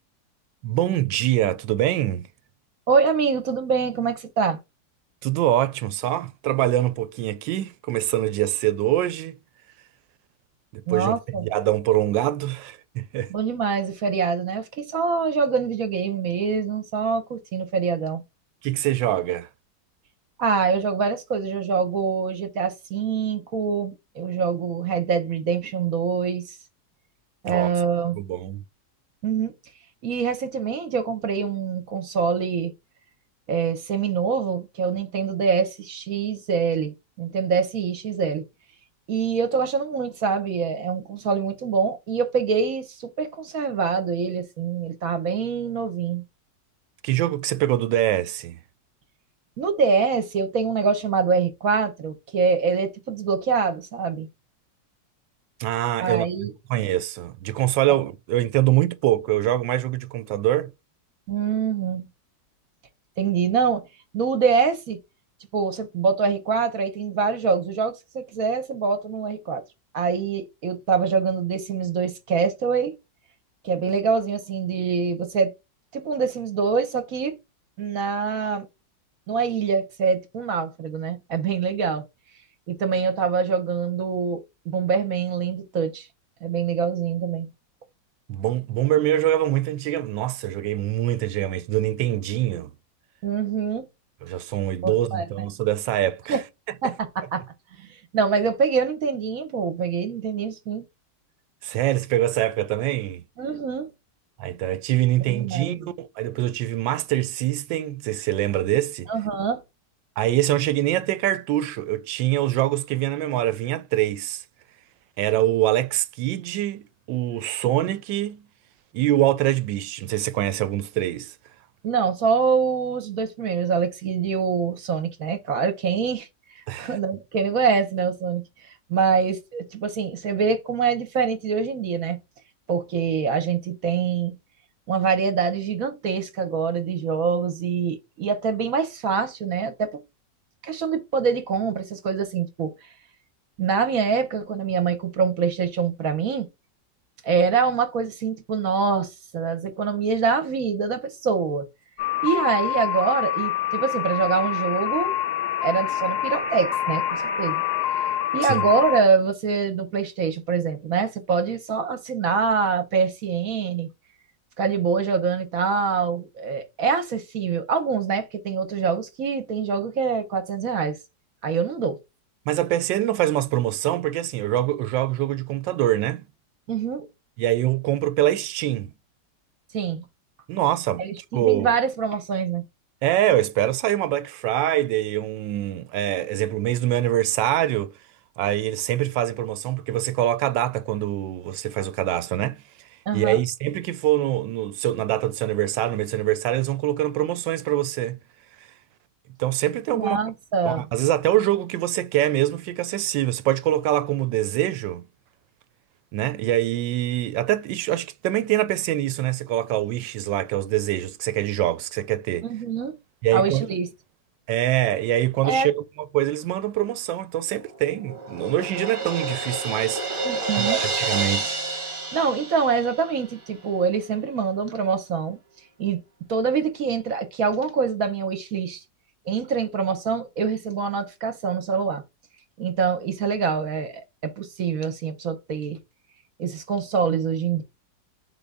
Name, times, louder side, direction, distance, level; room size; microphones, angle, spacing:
voice 1, 0.6-2.3 5.2-9.4 10.7-13.3 18.6-19.5 27.5-27.7 28.1-28.6 47.0-48.6 55.6-60.7 88.3-92.7 94.2-96.4 96.8-96.9 101.6-103.2 104.4-109.1 110.2-114.4 115.2-118.5 118.9-121.3 126.7-126.9 158.4-158.6 172.5-176.2 177.4-178.9 180.5-181.7 183.0-187.9 188.4-192.6 193.1-198.2 199.4-200.2 200.7-205.0 206.1-212.5 213.2-213.7 214.5-215.8 216.1-220.0 220.6-221.6, right 14 dB, 80° right, 1.2 m, -24 dB
voice 2, 2.9-4.6 10.9-11.5 13.3-18.2 20.4-26.6 27.4-28.2 29.2-29.5 30.0-32.7 33.5-38.4 39.1-46.2 49.6-54.3 56.0-56.5 61.3-62.1 63.2-63.8 64.1-65.0 65.5-69.6 69.9-72.9 73.6-75.5 75.9-77.4 77.8-78.7 79.3-82.0 82.7-86.1 86.4-87.5 93.2-93.9 94.8-95.2 96.3-96.4 96.8-97.4 97.8-100.9 103.4-103.9 105.3-105.9 109.1-109.6 121.8-126.3 126.5-128.4 128.9-132.2 132.7-134.4 134.9-140.0 140.6-142.7 143.6-146.5 147.2-151.7 152.2-155.1 155.6-157.6 158.3-163.9 164.6-171.0 171.4-172.0 176.7-177.1 179.7-180.0 181.0-182.6 193.1-193.4 199.9-200.9 212.4-213.0 213.3-213.9 215.4-215.7 220.2-220.8 222.1-225.4 225.8-226.0 226.3-228.8 229.3-232.0 232.6-235.8 236.4-237.6, right 6 dB, 60° right, 1.1 m, -24 dB
sound 1, 152.0-159.0, left 11 dB, 75° left, 1.1 m, -26 dB
Crash cymbal, 217.5-223.2, right 3 dB, 35° right, 1.1 m, -29 dB
3.8 x 3.8 x 3.3 m
omnidirectional pair, 2.0 m